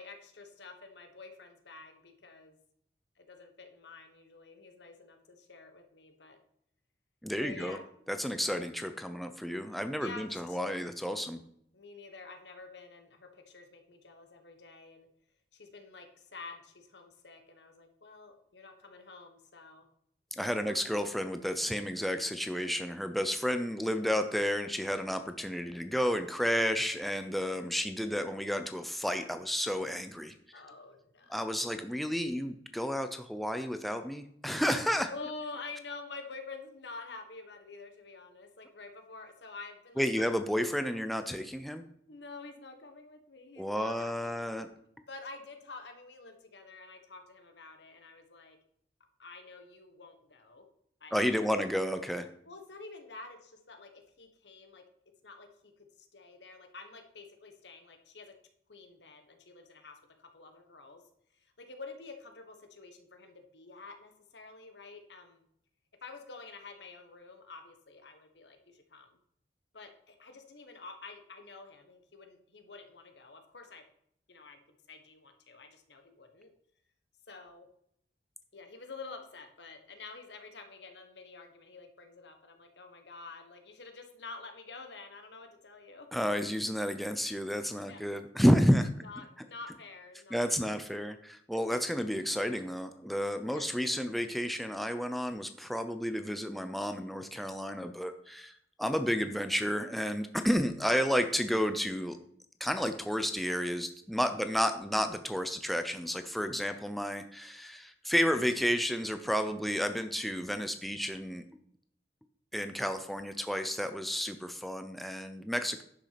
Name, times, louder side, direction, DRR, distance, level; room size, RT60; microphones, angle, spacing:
voice 1, 0.0-2.6 3.2-6.4 7.4-7.9 10.0-10.6 11.1-11.3 11.7-15.1 15.5-19.9 20.6-21.0 27.5-27.9 30.5-31.7 35.1-40.3 40.6-40.9 42.1-44.5 45.1-48.6 49.2-50.7 51.0-51.5 52.4-54.8 55.2-58.4 58.7-61.0 61.4-65.4 66.0-69.2 69.7-73.8 74.3-74.6 74.9-76.5 77.3-77.7 78.5-86.4 87.9-88.0 89.0-90.8 91.7-91.8 93.5-94.0 104.4-104.5 106.6-106.8, left 3 dB, 85° left, 6 dB, 1.5 m, -49 dB
voice 2, 7.2-7.8 8.1-11.4 20.4-30.3 31.3-35.1 40.0-41.8 43.6-44.7 51.1-52.3 86.1-88.9 90.3-98.5 98.8-102.2 102.6-111.4 112.5-115.8, equal, ahead, 8 dB, 0.5 m, -31 dB
10.5 x 6.1 x 5.8 m, 0.70 s
head